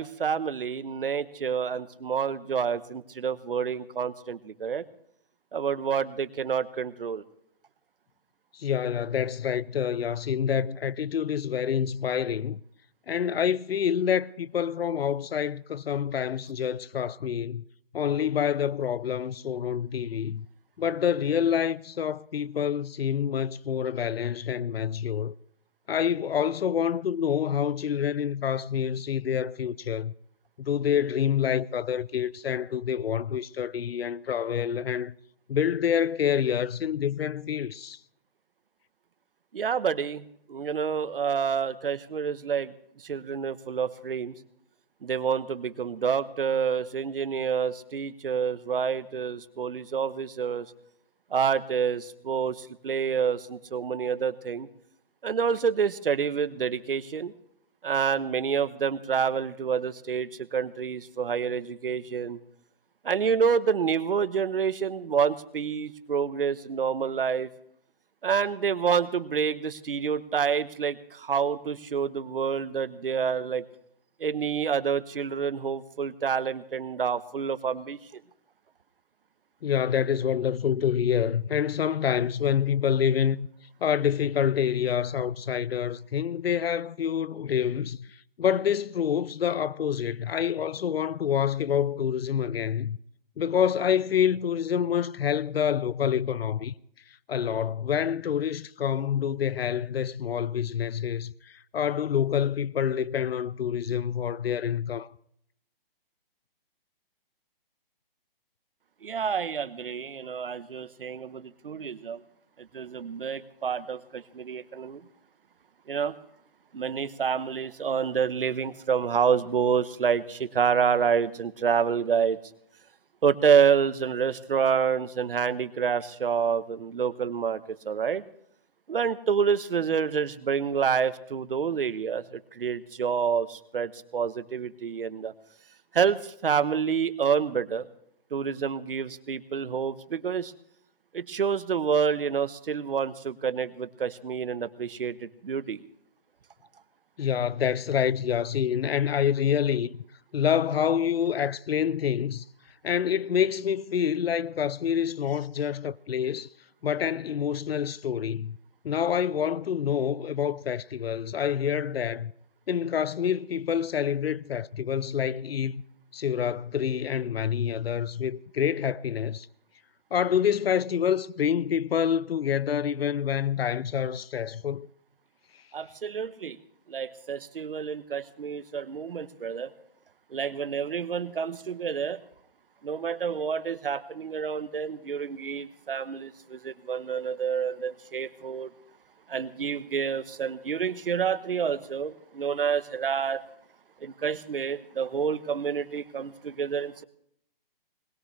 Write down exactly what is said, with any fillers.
family, nature, and small joys instead of worrying constantly, correct? About what they cannot control. Yeah, yeah, that's right, uh, Yasin. That attitude is very inspiring. And I feel that people from outside c- sometimes judge Kashmir only by the problems shown on T V. But the real lives of people seem much more balanced and mature. I also want to know how children in Kashmir see their future. Do they dream like other kids and do they want to study and travel and build their careers in different fields? Yeah, buddy. You know, uh, Kashmir is like children are full of dreams. They want to become doctors, engineers, teachers, writers, police officers, artists, sports players, and so many other things. And also, they study with dedication. And many of them travel to other states or countries for higher education. And you know, the newer generation wants peace, progress, and normal life, and they want to break the stereotypes, like how to show the world that they are like any other children, hopeful, talent, and uh, full of ambition. Yeah, that is wonderful to hear. And sometimes when people live in uh, difficult areas, outsiders think they have few dreams, but this proves the opposite. I also want to ask about tourism again because I feel tourism must help the local economy a lot. When tourists come, do they help the small businesses, or do local people depend on tourism for their income? Yeah, I agree. You know, as you were saying about the tourism, it is a big part of Kashmiri economy. You know, many families earn their living from houseboats like shikara rides and travel guides, hotels and restaurants and handicraft shops and local markets, all right? When tourist visitors bring life to those areas, it creates jobs, spreads positivity, and uh, helps family earn better. Tourism gives people hopes because it shows the world, you know, still wants to connect with Kashmir and appreciate its beauty. Yeah, that's right, Yasin. And I really love how you explain things. And it makes me feel like Kashmir is not just a place, but an emotional story. Now I want to know about festivals. I hear that in Kashmir, people celebrate festivals like Eid, Shivratri, and many others with great happiness. Or do these festivals bring people together even when times are stressful? Absolutely. Like festival in Kashmir are movements, brother. Like when everyone comes together, no matter what is happening around them during Eid, families visit one another and then share food and give gifts. And during Shiratri also, known as Herat in Kashmir, the whole community comes together in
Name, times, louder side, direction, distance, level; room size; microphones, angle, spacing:
voice 1, 0.0-4.8 5.5-7.2 39.5-40.2 40.5-44.3 45.0-50.7 51.3-54.7 55.2-57.3 57.8-62.4 63.0-67.5 68.2-73.7 74.2-78.0 109.0-112.2 112.7-115.0 115.9-116.2 116.7-122.4 123.2-128.2 128.9-135.3 135.9-137.9 138.3-140.5 141.1-145.8 175.7-176.6 176.9-179.7 180.3-182.2 182.8-188.7 189.3-193.4 194.0-197.0, right 7 dB, 70° right, 1.0 m, -28 dB
voice 2, 8.5-12.6 13.1-17.6 17.9-20.5 20.8-25.3 25.9-30.1 30.6-35.1 35.5-38.0 79.6-83.5 83.8-93.0 93.4-96.7 97.3-105.1 147.2-150.0 150.3-152.4 152.8-156.5 156.8-158.6 158.8-162.3 162.7-165.8 166.1-169.5 170.1-174.9, left 8 dB, 85° left, 0.6 m, -27 dB
20.5 x 18.5 x 3.3 m
hypercardioid pair, 170°, 29 cm